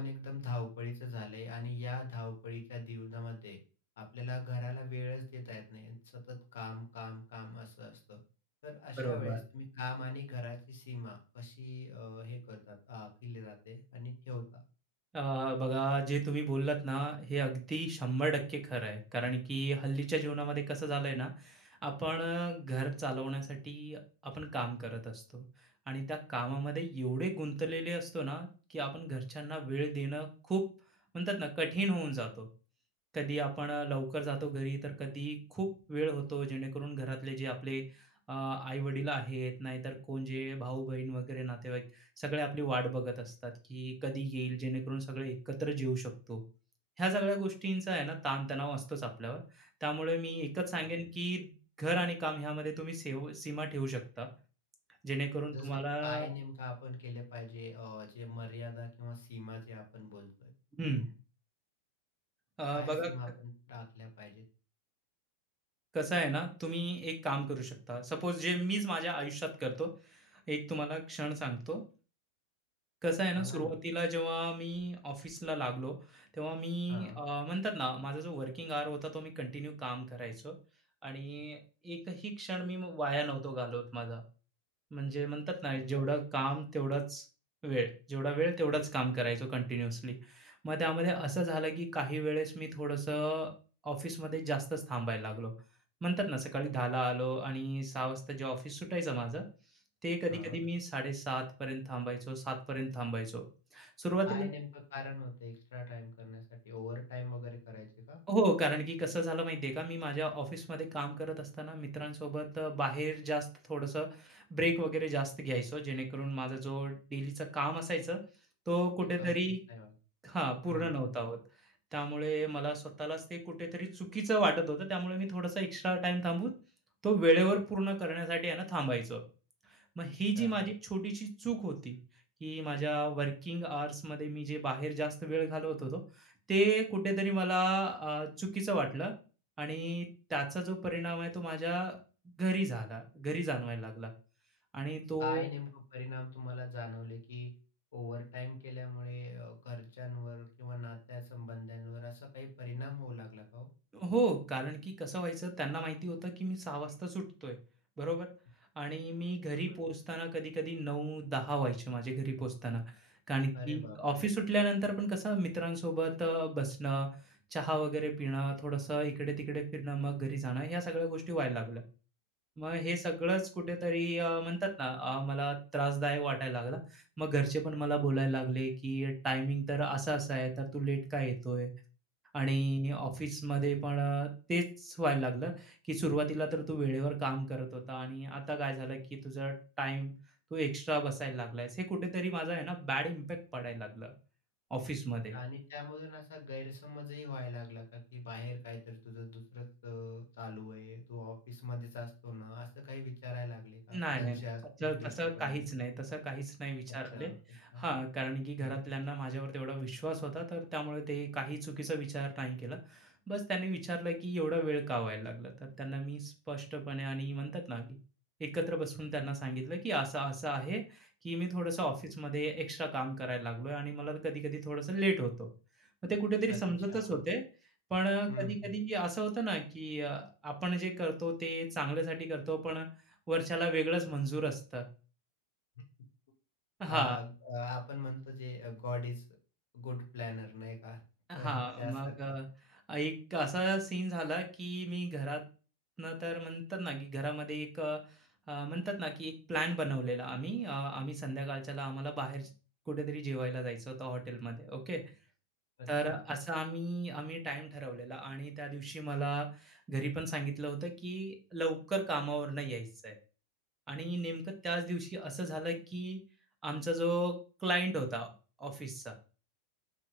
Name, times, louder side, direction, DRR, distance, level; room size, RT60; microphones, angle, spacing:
voice 1, 0.0-3.6 4.0-8.2 8.6-14.6 50.8-50.9 55.5-55.7 56.0-60.5 62.7-64.4 73.3-73.8 76.9-77.2 85.7-85.9 100.3-100.6 104.2-108.2 119.2-119.3 119.7-119.9 120.6-121.1 130.3-130.6 145.2-147.5 147.9-153.7 163.5-164.2 195.3-205.7 206.9-207.8 208.6-208.8 226.5-226.6 226.9-227.2 228.3-228.7 236.9-239.2 239.7-241.0 241.3-242.4 255.8-256.2, left 3 dB, 85° left, 4 dB, 0.9 m, -42 dB
voice 2, 9.0-9.4 15.1-25.4 25.9-30.6 31.1-32.5 33.1-37.8 38.3-46.4 47.0-51.5 51.8-54.3 55.0-56.3 60.8-61.1 62.6-63.1 65.9-70.2 70.5-71.8 73.0-80.6 81.0-84.2 84.9-87.2 87.6-93.5 93.8-95.5 96.0-99.4 100.0-103.4 103.7-104.5 108.3-118.2 118.7-119.6 120.2-121.4 121.9-126.5 127.0-129.2 130.0-132.0 132.4-139.1 139.6-142.0 142.4-144.1 144.7-145.4 153.9-157.6 158.0-158.3 158.8-162.8 163.3-167.1 167.5-171.8 172.6-181.7 182.3-190.1 190.5-194.1 194.7-195.4 203.9-204.4 204.8-207.3 207.8-218.0 218.4-225.5 226.0-227.4 227.9-232.9 233.3-234.9 236.8-237.2 241.3-242.5 242.7-245.4 246.0-248.0 248.5-252.5 252.9-255.0 255.9-263.1 263.9-266.2 266.6-267.4 267.6-268.3 268.6-269.1, right 2 dB, 15° right, 4 dB, 0.7 m, -35 dB
2.9 x 2.5 x 2.8 m, 0.35 s
supercardioid pair, 135°, 0 cm